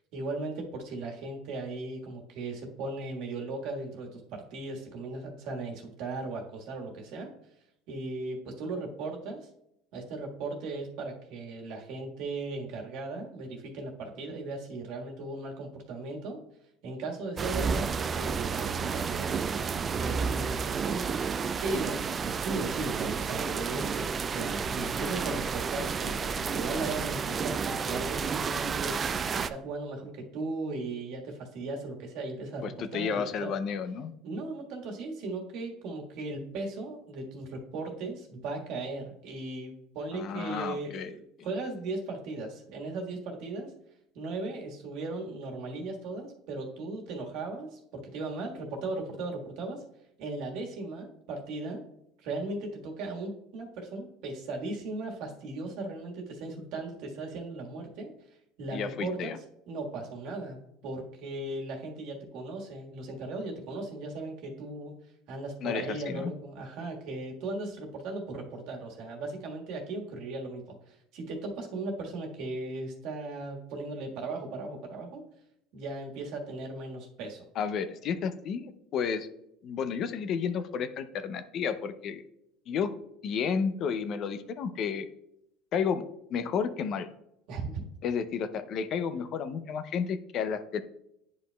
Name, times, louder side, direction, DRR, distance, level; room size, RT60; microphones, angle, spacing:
voice 1, 0.1-7.3 7.9-9.4 9.9-16.4 16.8-17.9 18.2-19.5 19.9-21.0 21.6-29.0 29.3-33.5 34.2-43.7 44.1-49.8 50.2-51.8 52.2-58.1 58.6-59.3 59.7-60.6 60.8-64.9 65.3-75.2 75.7-77.4 87.5-87.9, right 2 dB, 65° right, 1 dB, 1.5 m, -37 dB
sound 1, 17.4-29.5, right 5 dB, 30° right, 0.3 m, -31 dB
voice 2, 32.6-34.1 40.1-41.1 58.7-59.4 65.6-66.3 77.6-79.3 79.6-82.2 82.7-82.9 83.2-85.1 85.7-86.0 86.3-87.1 88.0-90.8, left 6 dB, 50° left, 11 dB, 0.5 m, -32 dB
10.0 x 5.1 x 2.2 m, 0.80 s
supercardioid pair, 115°, 0 cm